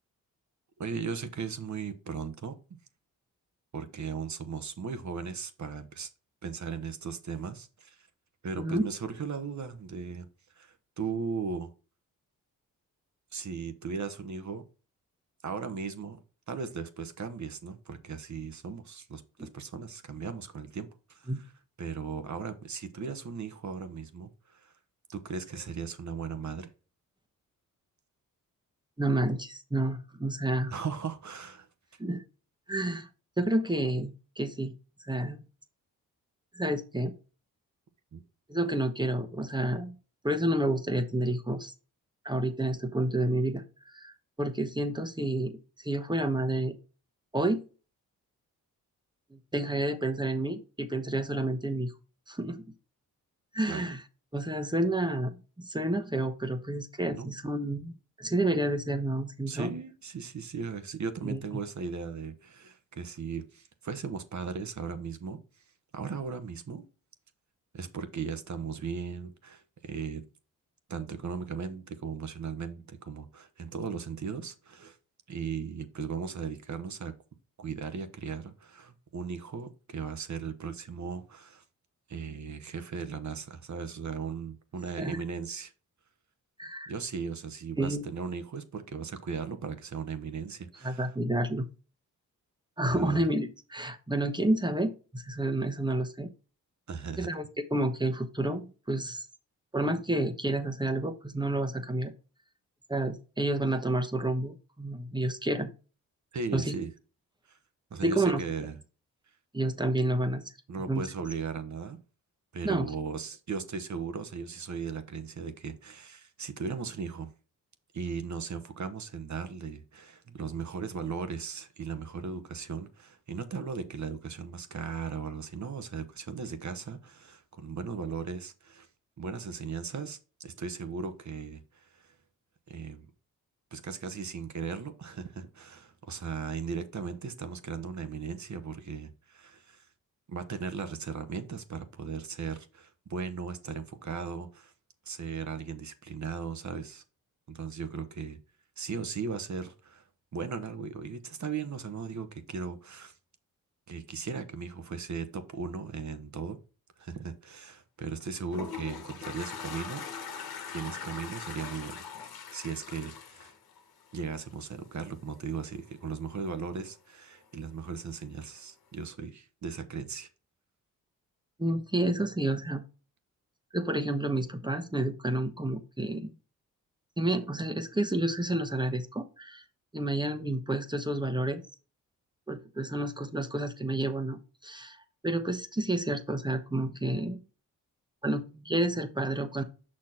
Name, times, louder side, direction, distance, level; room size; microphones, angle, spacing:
voice 1, 0.8-2.5 3.7-6.1 6.4-8.1 8.4-10.3 10.5-11.7 13.3-14.6 15.4-21.5 21.8-24.7 25.1-26.7 30.7-31.7 38.1-38.2 53.7-53.8 57.1-57.3 59.5-65.4 65.9-66.8 67.7-70.2 70.9-75.0 75.3-77.1 77.6-81.6 82.1-85.7 86.9-91.1 92.9-93.3 96.9-97.3 106.3-106.9 107.5-107.6 107.9-108.8 110.7-112.0 112.5-117.3 117.9-128.9 129.2-132.1 132.7-133.1 133.7-139.9 140.3-144.7 145.0-147.0 147.5-148.4 148.8-150.0 150.3-153.1 153.9-156.6 157.0-160.1 160.7-162.0 162.5-163.5 164.1-170.3, right 5 dB, 50° right, 1.1 m, -37 dB
voice 2, 29.0-30.7 32.0-32.2 32.7-33.1 33.4-34.7 35.0-35.4 36.5-37.1 38.5-40.0 40.2-41.7 42.2-45.5 45.8-46.7 47.3-47.6 49.3-51.9 52.3-52.6 53.5-54.0 54.3-59.7 61.2-61.4 85.0-85.2 86.6-86.9 87.8-88.0 90.8-91.7 92.8-96.3 97.2-97.4 97.7-99.2 99.7-102.1 102.9-105.7 106.5-106.7 108.0-108.4 109.5-110.4 110.9-111.1 112.6-112.9 171.6-172.8 173.7-176.3 177.2-179.6 179.9-181.6 182.5-187.4 188.2-189.6, right 1 dB, 10° right, 1.1 m, -30 dB
Toilet flush, 158.2-164.5, left 6 dB, 80° left, 1.4 m, -41 dB
6.1 x 4.4 x 4.2 m
cardioid pair, 55°, 36 cm